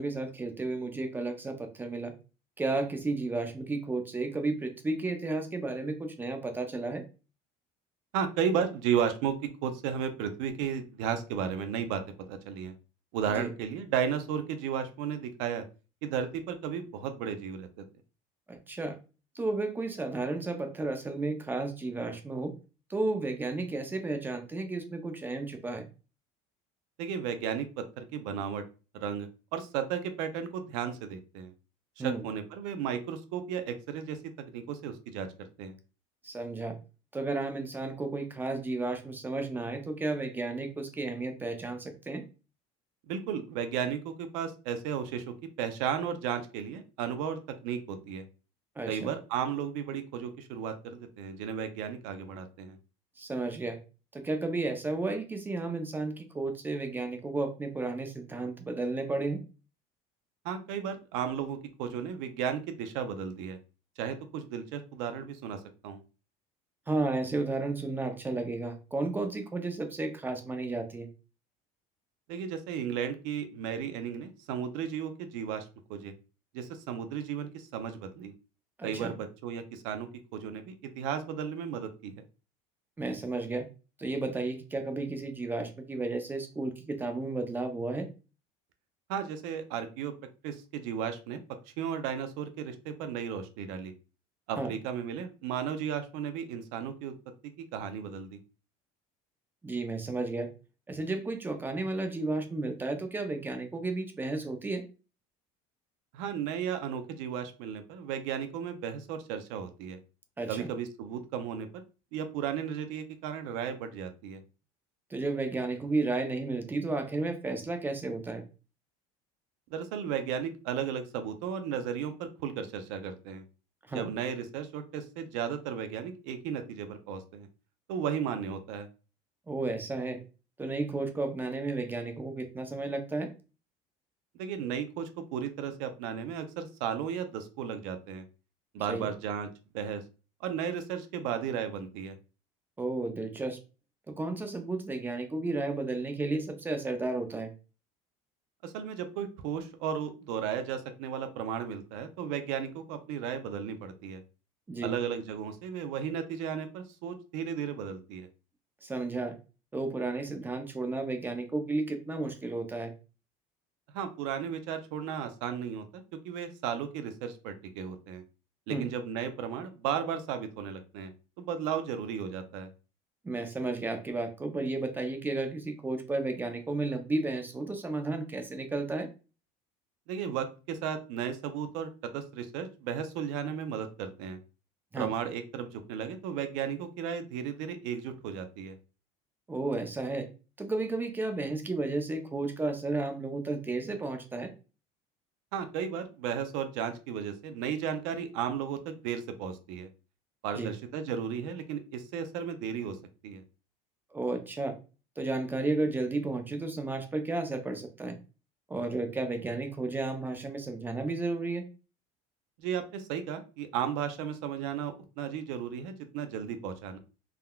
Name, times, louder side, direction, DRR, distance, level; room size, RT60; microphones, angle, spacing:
voice 1, 0.0-2.1 2.6-7.0 13.3-13.5 18.5-19.0 19.3-22.5 22.9-25.9 32.0-32.2 36.2-36.8 37.1-42.2 48.8-49.1 53.2-53.8 54.1-59.4 66.9-71.1 78.8-79.1 83.0-83.7 84.0-88.1 94.6-94.7 99.6-100.5 100.9-104.8 110.4-110.7 115.1-118.4 123.9-124.1 129.5-130.2 130.6-133.3 138.9-139.1 142.8-143.6 144.1-147.5 154.7-154.9 158.8-159.4 159.7-162.9 168.7-168.9 173.2-179.1 184.9-185.1 189.5-190.3 190.6-194.5 200.6-200.7 204.1-204.8 205.2-208.2 208.7-211.6, right 2 dB, 15° right, 6 dB, 0.4 m, -33 dB
voice 2, 8.1-12.0 12.3-12.7 13.1-15.6 16.0-17.8 27.0-28.6 28.9-31.5 32.0-34.2 34.5-35.3 35.6-35.7 43.1-45.2 45.6-48.2 48.9-52.8 60.4-63.6 64.0-66.0 72.3-76.1 76.5-78.3 78.8-82.2 89.1-90.1 90.4-91.4 91.8-93.9 94.5-97.1 97.7-98.4 106.1-110.0 110.5-111.7 112.1-114.4 119.7-123.4 123.9-127.5 127.9-128.9 134.3-138.2 138.7-139.5 139.7-140.0 140.4-142.1 148.6-154.2 154.8-158.3 163.9-165.8 166.2-168.2 168.7-171.1 171.4-172.7 180.1-184.4 185.0-188.8 195.5-199.9 200.4-203.0 203.2-203.4 212.6-217.0, right 8 dB, 85° right, 8 dB, 0.5 m, -34 dB
3.5 x 2.2 x 2.2 m, 0.33 s
cardioid pair, 130°, 16 cm